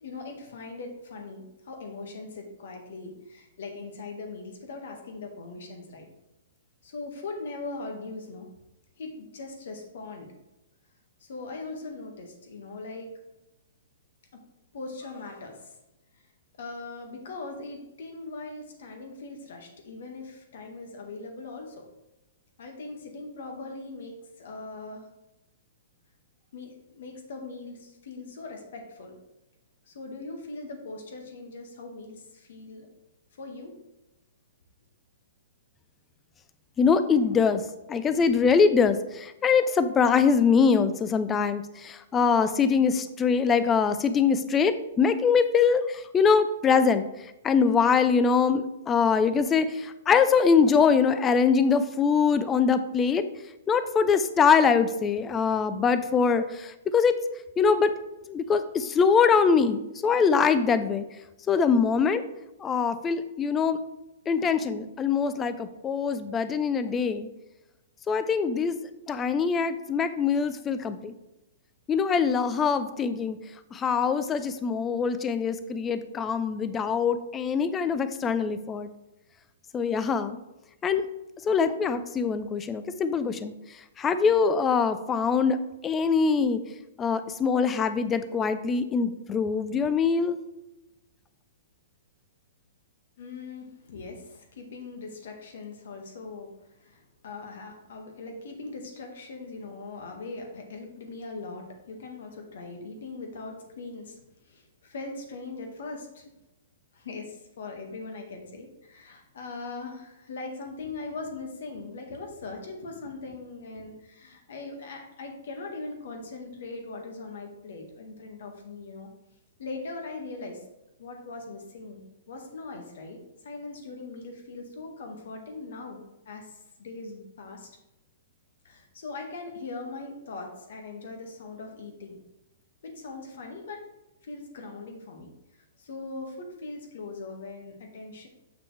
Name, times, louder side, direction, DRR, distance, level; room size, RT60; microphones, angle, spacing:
voice 1, 0.0-6.1 6.8-8.5 9.0-10.3 11.2-13.1 14.7-15.8 16.6-21.9 22.6-25.1 26.5-29.1 29.9-32.9 33.4-33.7 93.2-96.5 96.8-106.2 106.9-119.1 119.6-120.6 121.0-123.2 123.4-127.7 128.6-132.2 132.8-133.8 134.2-135.3 135.8-138.3, left 3 dB, 70° left, 3 dB, 1.7 m, -40 dB
voice 2, 36.8-37.6 37.9-47.1 47.4-53.2 53.7-57.2 57.6-57.9 58.3-61.0 61.5-62.2 62.6-63.8 64.3-67.3 68.1-68.8 69.1-71.1 71.9-73.4 73.7-78.9 79.7-80.4 80.8-81.1 81.4-83.5 84.0-86.6 87.0-90.4, left 5 dB, 20° left, 12 dB, 0.5 m, -23 dB
7.1 x 5.8 x 3.4 m, 0.95 s
hypercardioid pair, 140°, 0 cm